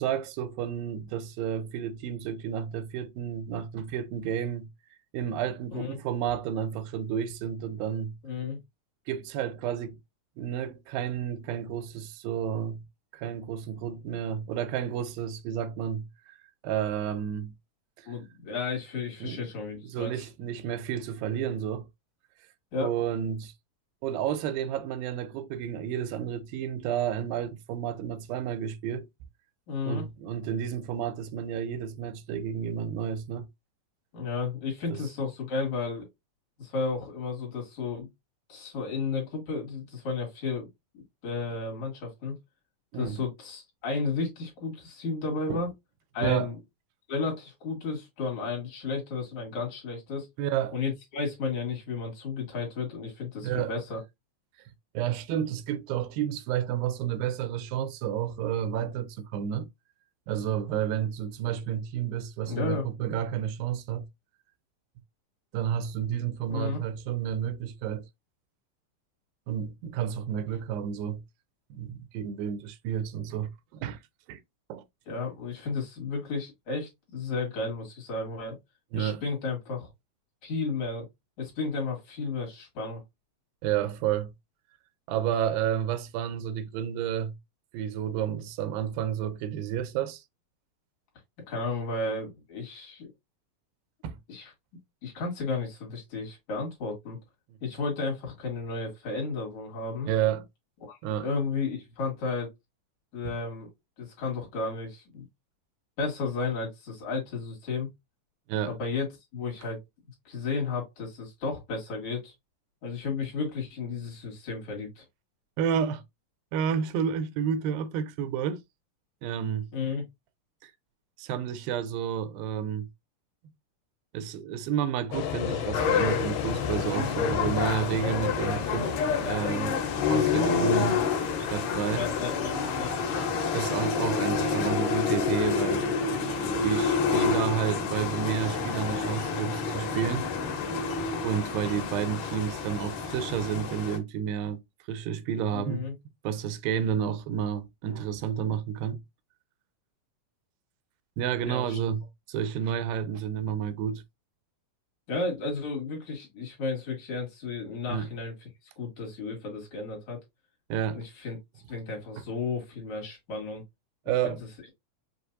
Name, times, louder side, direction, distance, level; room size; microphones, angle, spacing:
voice 1, 0.0-4.7 5.1-8.2 9.1-10.0 10.4-12.8 13.1-16.3 16.6-17.5 19.2-19.5 19.9-21.9 22.8-23.5 24.0-29.1 29.9-33.5 34.9-35.0 42.9-43.2 45.5-45.6 46.2-46.5 50.4-50.8 53.4-53.7 54.9-59.7 60.3-64.1 65.5-68.1 69.5-71.2 71.7-74.0 74.3-74.4 74.7-74.8 78.9-79.2 83.6-84.3 85.1-87.4 87.7-90.2 94.0-94.2 100.1-100.5 101.0-101.3 108.5-108.7 115.6-116.0 116.5-118.6 119.2-119.7 120.6-120.7 121.2-122.9 124.1-129.8 130.1-131.1 131.5-132.0 133.5-135.9 136.6-140.3 141.2-144.6 144.9-145.9 146.2-149.0 151.2-154.0 157.9-158.1 160.7-161.1 164.1-164.4, right 9 dB, 90° right, 2.4 m, -31 dB
voice 2, 8.2-8.6 18.1-20.3 22.7-22.9 29.7-30.0 34.1-36.1 36.6-38.1 38.5-40.7 40.9-42.3 42.9-45.7 46.1-46.6 47.1-50.3 50.7-54.0 62.5-62.9 66.5-66.8 75.1-78.6 78.9-79.9 80.4-81.1 81.4-83.0 91.5-93.1 94.3-94.5 95.0-97.2 97.6-100.1 100.8-102.5 103.1-103.7 104.0-105.2 106.0-107.9 108.6-109.8 110.3-112.3 112.8-115.0 119.7-120.0 131.9-132.9 145.5-145.9 151.5-151.8 155.1-158.3 158.8-160.2 160.9-161.4 161.7-163.6 164.2-164.4, left 4 dB, 55° left, 2.8 m, -33 dB
sound 1, 125.1-133.4, left 9 dB, 90° left, 2.6 m, -36 dB
sound 2, 125.7-144.0, left 5 dB, 75° left, 2.7 m, -28 dB
6.3 x 2.6 x 2.6 m
omnidirectional pair, 4.0 m